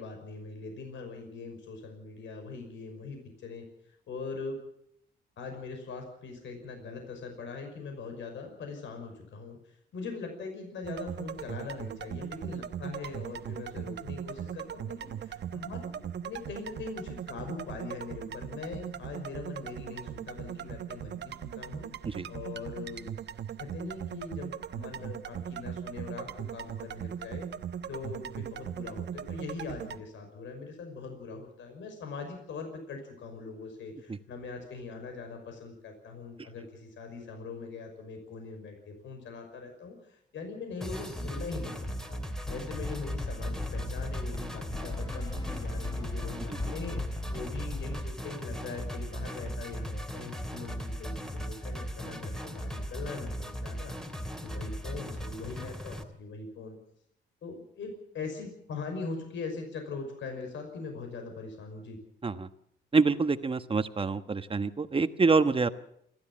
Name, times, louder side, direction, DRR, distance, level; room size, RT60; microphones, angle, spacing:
voice 1, 0.0-4.6 5.4-21.9 22.3-23.1 23.6-27.5 27.9-42.2 42.5-54.0 54.4-56.8 57.4-62.0, left 4 dB, 70° left, 4 dB, 5.7 m, -41 dB
sound 1, 10.8-30.0, right 9 dB, 60° right, 1.1 m, -39 dB
sound 2, 40.8-56.0, equal, 5° left, 2.8 m, -38 dB
sound 3, 42.4-48.0, left 3 dB, 20° left, 2.9 m, -38 dB
voice 2, 62.9-65.7, right 4 dB, 25° right, 10 dB, 1.3 m, -26 dB
28.0 x 12.5 x 7.5 m, 0.75 s
cardioid pair, 90°, 20 cm